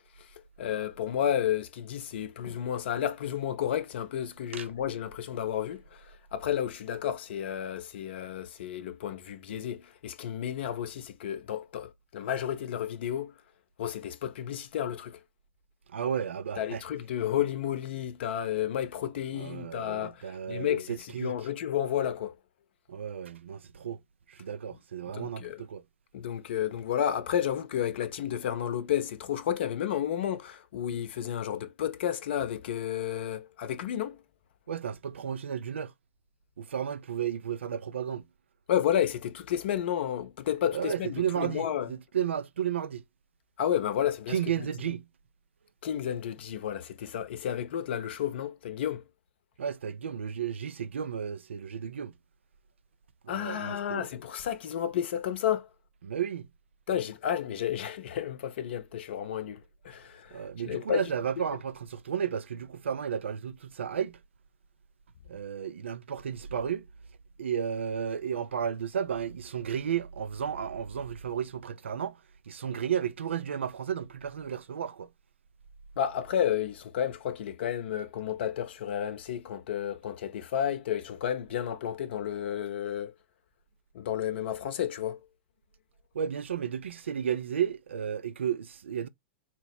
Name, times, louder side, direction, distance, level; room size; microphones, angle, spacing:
voice 1, 0.6-13.4 13.8-15.2 16.6-22.3 25.1-25.7 26.1-34.2 38.7-41.9 43.6-44.7 45.8-49.0 53.3-55.7 56.9-61.1 76.0-83.1 83.9-85.3, left 10 dB, 60° left, 0.7 m, -32 dB
voice 2, 15.9-16.8 19.3-21.3 22.9-24.0 24.3-25.8 34.7-35.9 36.6-38.2 40.7-43.0 44.3-45.1 49.6-52.1 53.2-54.1 56.0-56.5 60.3-64.2 65.3-66.9 67.4-72.2 72.5-75.1 86.1-89.1, right 8 dB, 75° right, 0.4 m, -33 dB
4.3 x 2.0 x 4.3 m
figure-of-eight pair, 100°, 7 cm